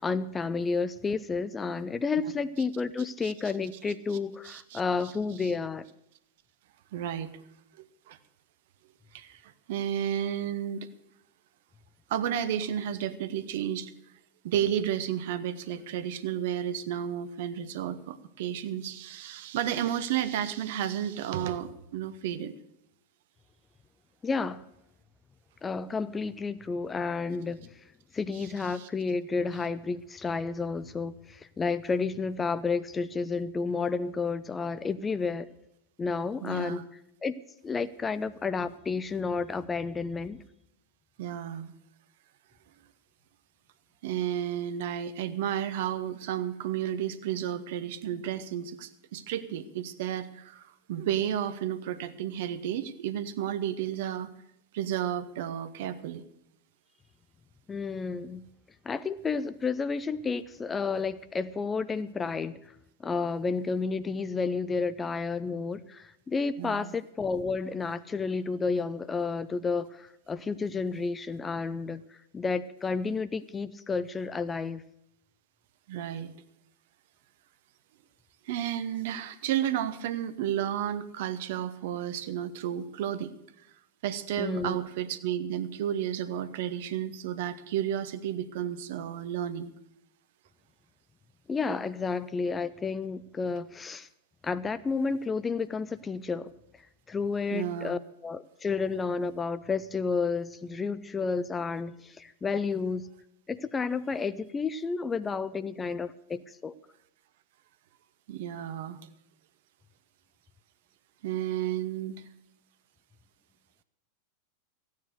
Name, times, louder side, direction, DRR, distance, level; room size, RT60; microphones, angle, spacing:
voice 1, 0.0-5.9 24.2-24.6 25.6-27.7 28.1-35.5 36.0-36.8 37.2-37.4 37.6-40.4 57.7-58.4 58.8-62.6 63.0-72.0 72.3-74.8 84.4-84.8 91.5-94.1 94.4-96.5 97.1-103.1 103.5-106.7, left 4 dB, 15° left, 14 dB, 0.5 m, -31 dB
voice 2, 4.4-4.8 5.4-5.5 6.9-7.4 7.8-8.2 9.1-10.9 12.1-13.9 14.4-22.5 28.7-28.9 36.4-36.8 41.2-41.7 44.0-54.3 54.7-56.2 66.6-66.9 75.9-76.3 78.5-83.3 84.0-89.7 97.5-97.9 108.3-109.0 111.2-112.2, right 10 dB, 55° right, 13 dB, 0.9 m, -32 dB
15.0 x 9.5 x 6.6 m, 0.79 s
figure-of-eight pair, 90°, 0 cm